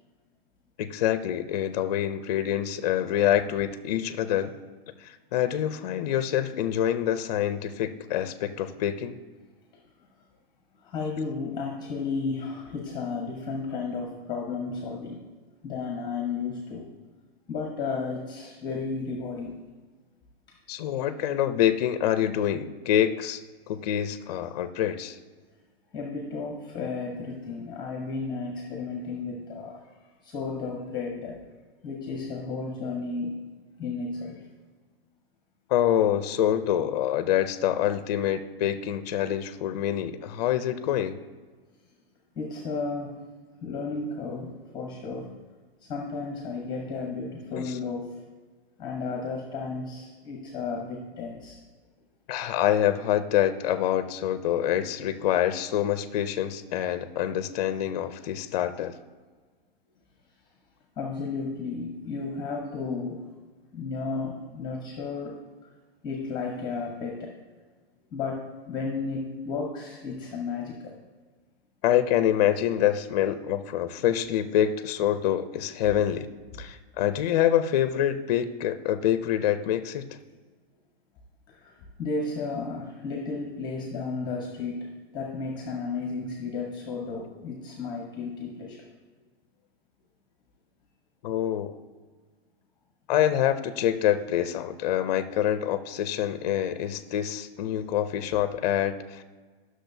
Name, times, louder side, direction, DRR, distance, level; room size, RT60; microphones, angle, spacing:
voice 1, 0.8-4.5 5.0-9.2 20.7-23.4 23.7-25.2 35.7-41.2 47.5-47.6 52.3-59.0 71.8-76.3 76.6-80.2 91.2-91.7 93.1-99.2, left 11 dB, 40° left, 11 dB, 0.4 m, -26 dB
voice 2, 10.7-15.2 15.6-16.9 17.5-19.6 20.5-20.6 25.9-29.9 30.2-31.4 31.8-33.4 33.8-34.4 42.4-43.3 43.6-45.3 45.8-48.2 48.8-51.6 61.0-63.2 63.7-65.4 66.0-67.3 68.1-71.0 81.5-88.9, left 4 dB, 15° left, 0 dB, 0.8 m, -33 dB
12.0 x 6.2 x 2.7 m, 1.4 s
hypercardioid pair, 160°, 31 cm